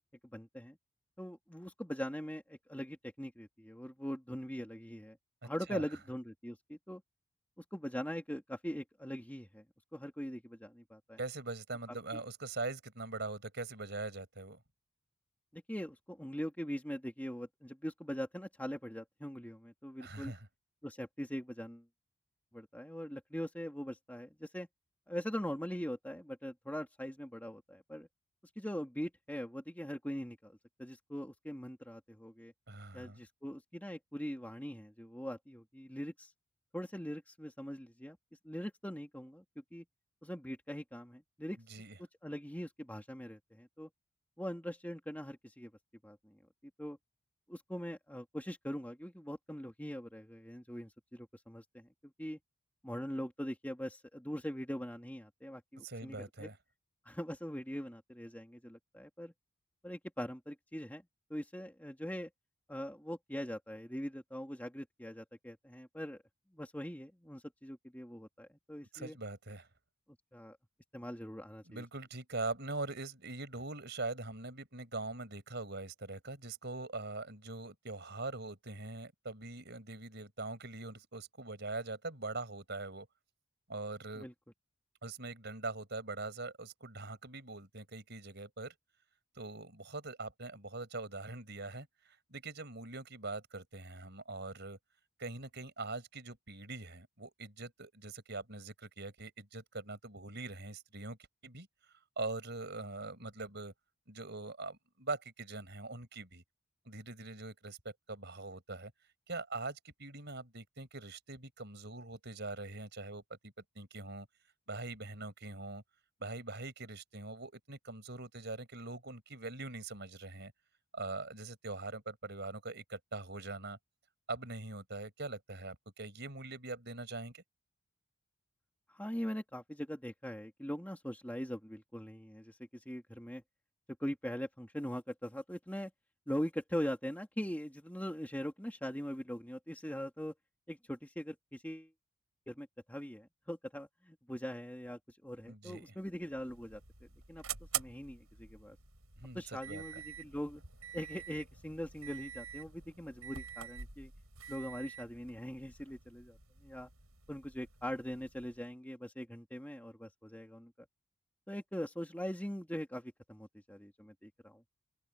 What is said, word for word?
एक बनते हैं, तो वो उसको बजाने में एक अलग ही टेक्निक रहती है और वो धुन भी अलग ही है। पहाड़ों पे अच्छा। अलग धुन रहती है उसकी, तो उसको बजाना एक काफ़ी एक अलग ही है। उसको हर कोई देखिए बजा नहीं पाता है। कैसे बजता है मतलब अ, काफ़ी उसका साइज़ कितना बड़ा होता है? कैसे बजाया जाता है वो? देखिए, उसको उँगलियों के बीच में देखिए वो जब भी उसको बजाते हैं ना छाले पड़ जाते हैं उँगलियों में, तो बिल्कुल वो सेफ्टी से एक बजाना पड़ता है और लकड़ियों से वो बजता है। जैसे वैसे तो नॉर्मली ही होता है बट थोड़ा साइज़ में बड़ा होता है, पर उसकी जो बीट है वो देखिए हर कोई नहीं निकाल सकता। जिसको उसके मंत्र आते होंगे या हाँ। जिसको उसकी ना एक पूरी वाणी है जो वो आती होगी, लिरिक्स थोड़े-से लिरिक्स में समझ लीजिए आप। इस लिरिक्स तो नहीं कहूँगा क्योंकि उसमें बीट का ही काम है। लिरिक्स जी। कुछ अलग ही उसकी भाषा में रहते हैं, तो वो अंडरस्टैंड करना हर किसी के बस की बात नहीं होती। तो उसको मैं अ, कोशिश करूँगा क्योंकि बहुत कम लोग ही अब रह गए हैं जो इन सब चीज़ों को समझते हैं। क्योंकि मॉडर्न लोग तो देखिए बस दूर से वीडियो बनाने ही आते हैं, बाकी वो कुछ सही नहीं बात करते। है। बस वो वीडियो ही बनाते रह जाएँगे जो लगता है। पर पर एक ये पारंपरिक चीज़ है, तो इसे अ, जो है अ, वो किया जाता है, देवी-देवताओं को जागृत किया जाता है कहते हैं, पर बस वही है, उन सब चीज़ों के लिए वो होता है। तो सच इसलिए बात है। उसका इस्तेमाल ज़रूर आना चाहिए बिल्कुल उसमें। ठीक कहा आपने और इस ये ढोल शायद हमने भी अपने गाँव में देखा हुआ है इस तरह का जिसको अ, जो त्योहार होते हैं तभी अ, देवी-देवताओं के लिए उस उसको बजाया जाता है, बड़ा होता है वो और बिल्कुल। उसमें एक डंडा होता है बड़ा-सा, उसको ढाक भी बोलते हैं कई-कई जगह पर। तो बहुत आपने बहुत अच्छा उदाहरण दिया है। देखिए जब मूल्यों की बात करते हैं हम और कहीं न कहीं आज की जो पीढ़ी है, वो इज़्ज़त जैसा कि आपने ज़िक्र किया कि इज़्ज़त करना तो भूल ही रहे हैं स्त्रियों की भी और अ, मतलब जो अ, बाकी के जन हैं उनकी भी। धीरे-धीरे जो एक रिस्पेक्ट का भाव होता है। क्या आज की पीढ़ी में आप देखते हैं कि रिश्ते भी कमज़ोर होते जा रहे हैं, चाहे वो पति-पत्नी के हों, भाई-बहनों के हों, भाई-भाई के रिश्ते हों, वो इतने कमज़ोर होते जा रहे हैं कि लोग उनकी वैल्यू नहीं समझ रहे हैं। अ, जैसे त्योहारों पर परिवारों का इकट्ठा हो जाना, अब नहीं होता है। क्या लगता है आपको, क्या ये मूल्य भी आप देना चाहेंगे? हाँ, ये मैंने काफ़ी जगह देखा है कि लोग ना सोशलाइज़ अब बिल्कुल नहीं है। जैसे किसी के घर में जब कोई पहले फंक्शन हुआ करता था, तो इतने लोग इकट्ठे हो जाते हैं ना कि जितने तो शहरों की ना शादी में भी लोग नहीं होते, इससे ज़्यादा तो एक छोटी-सी अगर किसी घर में कथा भी है, तो कथा पूजा है या कुछ और है, तो जी। उसमें भी देखिए ज़्यादा लोग हो जाते थे। लेकिन अब तो समय ही नहीं है किसी के पास। अब हुँ, तो सच शादियों में बात भी है। देखिए लोग एक एक सिंगल-सिंगल ही जाते हैं, वो भी देखिए मजबूरी के कारण कि लोग हमारी शादी में नहीं आएँगे इसीलिए चले जाते हैं या उनको जो है कार्ड देने चले जाएँगे बस एक घंटे में और बस हो जाएगा उनका। तो एक सोशलाइज़िंग जो है काफ़ी खत्म होती जा रही है, जो मैं देख रहा हूँ।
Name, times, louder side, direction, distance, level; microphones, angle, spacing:
voice 1, 0.3-0.8 1.2-5.2 5.4-7.0 7.7-9.6 9.9-11.2 15.5-20.3 20.8-21.8 22.5-24.7 25.1-28.1 28.6-32.5 32.9-36.3 36.7-38.2 38.4-39.4 39.7-39.8 40.2-41.6 42.2-43.9 44.4-45.7 46.0-46.4 46.8-47.0 47.5-52.4 52.8-56.5 57.1-59.3 59.8-61.0 61.3-62.3 62.7-66.2 66.5-69.2 70.3-70.6 70.9-71.8 84.1-84.3 128.9-133.4 134.0-135.9 136.3-140.3 140.7-141.9 142.5-146.8 147.3-147.4 147.7-148.8 149.3-150.6 150.9-154.1 154.5-156.9 157.3-160.7 161.5-164.6, equal, 5° left, 2.4 m, -42 dB
voice 2, 11.2-14.6 20.0-20.5 32.7-33.2 41.7-42.0 55.8-56.6 68.9-69.7 71.6-83.1 83.7-84.3 85.0-88.7 89.4-94.8 95.2-101.2 101.4-101.7 102.2-103.7 104.1-106.4 106.9-108.9 109.3-114.3 114.7-115.8 116.2-120.5 120.9-123.8 124.3-127.4 145.5-146.0 149.2-150.0, right 3 dB, 50° right, 5.5 m, -42 dB
Interior Prius Start w beeps some fan noise, 146.2-158.7, right 9 dB, 80° right, 6.6 m, -47 dB
head